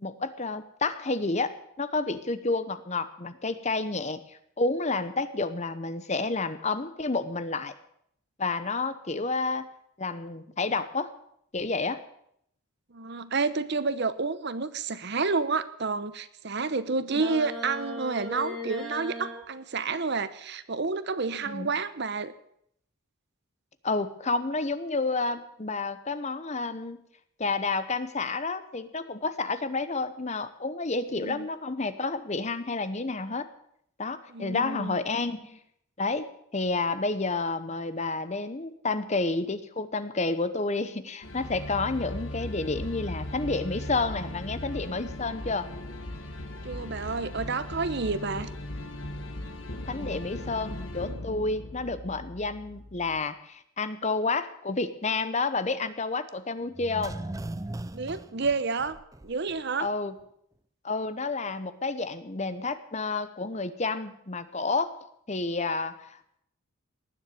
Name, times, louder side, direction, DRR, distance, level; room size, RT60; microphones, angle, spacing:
voice 1, 0.0-7.7 8.4-9.7 10.0-11.1 11.5-12.0 21.5-21.7 23.8-27.0 27.4-33.5 34.0-35.6 36.0-45.7 49.9-57.2 59.8-60.1 60.8-65.0 65.3-66.4, left 3 dB, 30° left, 12 dB, 0.9 m, -30 dB
voice 2, 12.9-22.3 31.1-31.5 34.3-35.0 46.6-48.5 57.9-59.0 59.2-59.9, right 4 dB, 50° right, 14 dB, 0.8 m, -30 dB
sound 1, 17.1-19.4, left 1 dB, ahead, 2.2 m, -37 dB
sound 2, 41.2-53.2, left 1 dB, 60° left, 1.6 m, -38 dB
sound 3, 56.7-59.6 59.8-59.9, right 1 dB, 15° right, 0.5 m, -38 dB
19.0 x 7.2 x 9.2 m, 0.72 s
head